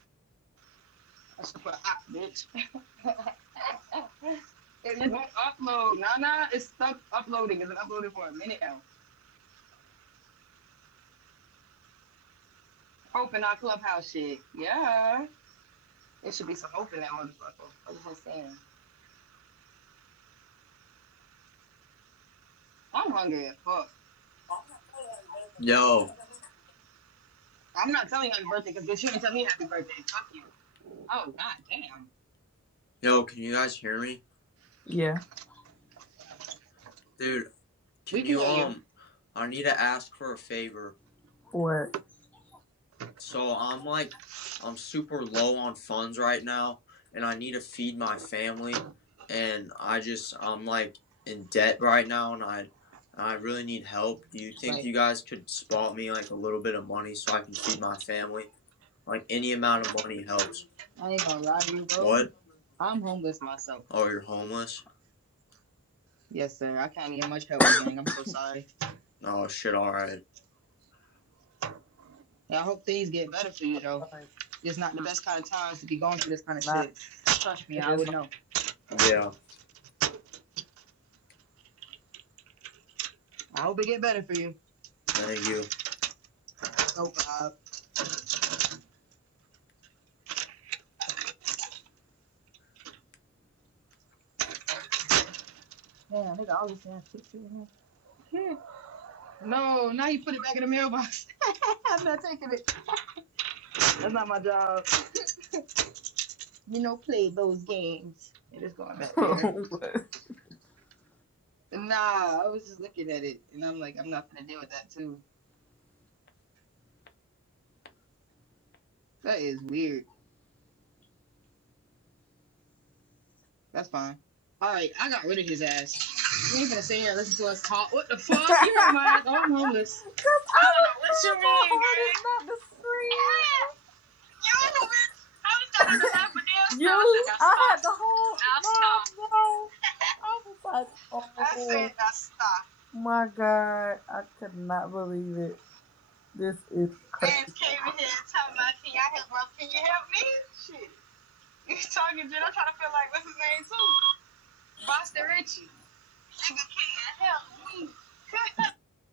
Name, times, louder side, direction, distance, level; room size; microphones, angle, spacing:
voice 1, 1.4-2.7 3.0-4.4 4.8-8.8 13.1-15.3 16.2-17.5 17.9-18.5 22.9-23.9 27.7-30.2 30.9-31.9 38.1-38.7 43.0-43.1 44.3-44.6 45.3-45.4 48.7-48.9 54.7-54.8 57.3-57.8 59.8-59.9 60.4-60.5 61.0-62.2 62.8-63.8 66.3-68.9 71.6-71.7 72.5-74.0 74.6-76.9 77.3-78.3 78.5-79.2 80.0-80.2 83.0-83.1 83.5-84.5 85.1-86.1 86.6-87.5 88.0-88.8 90.3-90.4 91.0-91.7 94.4-95.4 96.1-97.0 97.3-97.7 98.3-103.0 103.4-105.3 105.5-105.9 106.2-106.3 106.7-108.1 108.5-109.5 111.7-115.2 119.2-120.0 123.7-124.1 124.6-130.3 130.6-132.2 133.1-133.7 134.4-135.1 135.4-137.8 138.4-139.1 139.8-140.1 141.4-142.1 142.4-142.6 147.2-150.9 151.7-154.1 154.8-155.7 156.4-157.9 158.3-158.7, right 8 dB, 80° right, 0.4 m, -29 dB
voice 2, 24.5-26.4 33.0-34.2 37.2-37.4 38.1-38.8 39.4-40.9 43.2-44.1 44.6-46.7 47.1-48.8 49.3-50.9 51.3-52.7 53.2-58.5 59.1-60.6 62.0-62.3 63.9-64.8 69.2-70.2 78.9-79.3 85.2-85.6, left 3 dB, 50° left, 0.6 m, -29 dB
voice 3, 34.9-35.2 41.5-41.9 54.7-55.1 67.6-68.3 76.7-76.8 77.9-78.0 109.2-110.0 128.3-129.7 130.2-132.6 132.8-133.7 135.8-136.2 136.7-138.4 138.6-139.7 140.2-140.4 140.6-140.8 141.1-141.3 141.6-141.9 142.9-145.6 146.3-146.9 147.1-147.3 154.8-154.9, left 2 dB, 5° left, 0.4 m, -26 dB
3.2 x 2.0 x 2.2 m
head